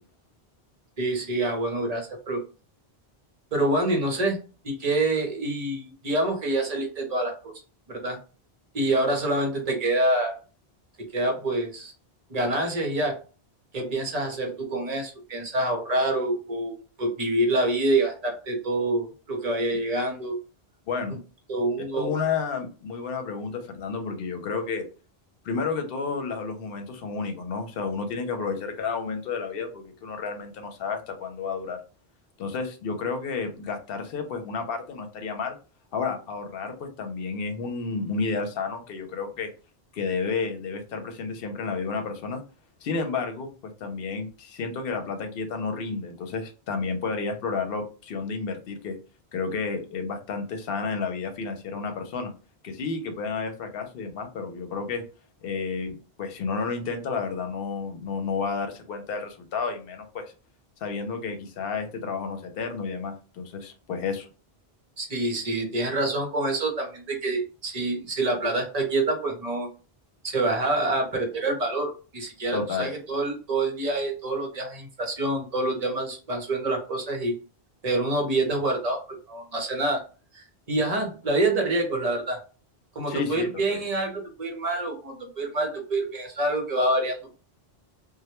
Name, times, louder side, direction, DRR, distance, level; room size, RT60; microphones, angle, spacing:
voice 1, 1.0-2.4 3.5-4.4 4.6-7.3 7.9-8.2 8.7-10.3 11.0-11.9 12.3-13.2 13.7-20.4 21.1-21.2 21.5-22.1 65.0-69.7 70.2-77.3 77.8-80.0 80.3-82.4 82.9-87.4, right 2 dB, 45° right, 2 dB, 0.7 m, -26 dB
voice 2, 20.9-21.2 22.0-24.8 25.4-31.8 32.4-35.6 35.9-39.5 39.9-42.4 42.8-43.5 43.8-49.0 49.3-52.3 52.6-55.0 55.4-60.2 60.8-64.3 72.5-72.9 83.1-83.8, left 4 dB, 70° left, 5 dB, 0.8 m, -31 dB
2.1 x 2.1 x 2.9 m, 0.36 s
omnidirectional pair, 1.0 m